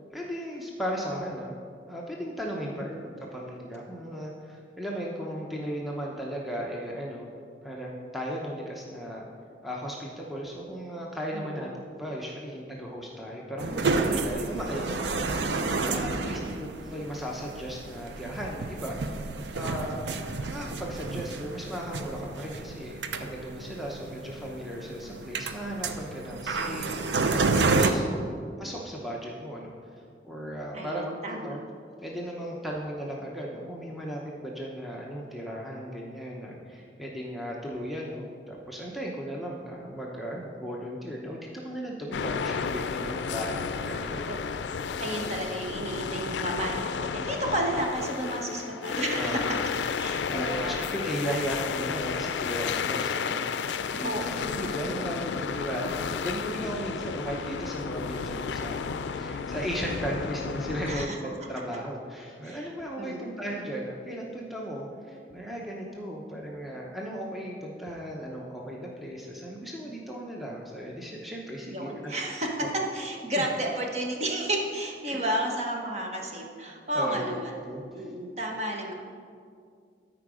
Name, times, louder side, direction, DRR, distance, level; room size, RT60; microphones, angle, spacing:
voice 1, 0.1-1.5 1.9-7.3 7.6-9.2 9.6-11.7 12.0-19.0 19.5-20.0 20.5-27.4 27.6-28.2 28.6-29.7 30.2-31.6 32.0-44.4 45.0-45.4 49.2-49.6 50.3-72.1 73.4-73.5 75.1-75.2 76.9-77.3 77.6-78.1, equal, ahead, -3 dB, 0.7 m, -36 dB
voice 2, 2.5-2.9 11.3-11.7 16.3-16.5 27.8-28.3 30.7-31.6 44.3-44.5 45.0-49.6 50.0-50.7 54.0-54.6 60.9-61.2 62.4-62.7 63.0-63.3 71.7-72.6 72.9-77.5 77.9-78.9, right 1 dB, 40° right, 0 dB, 1.0 m, -32 dB
sound 1, 13.6-27.9, right 3 dB, 85° right, 0.6 m, -30 dB
sound 2, 42.1-61.1, left 6 dB, 90° left, 0.4 m, -32 dB
12.5 x 4.9 x 4.9 m, 2.2 s
head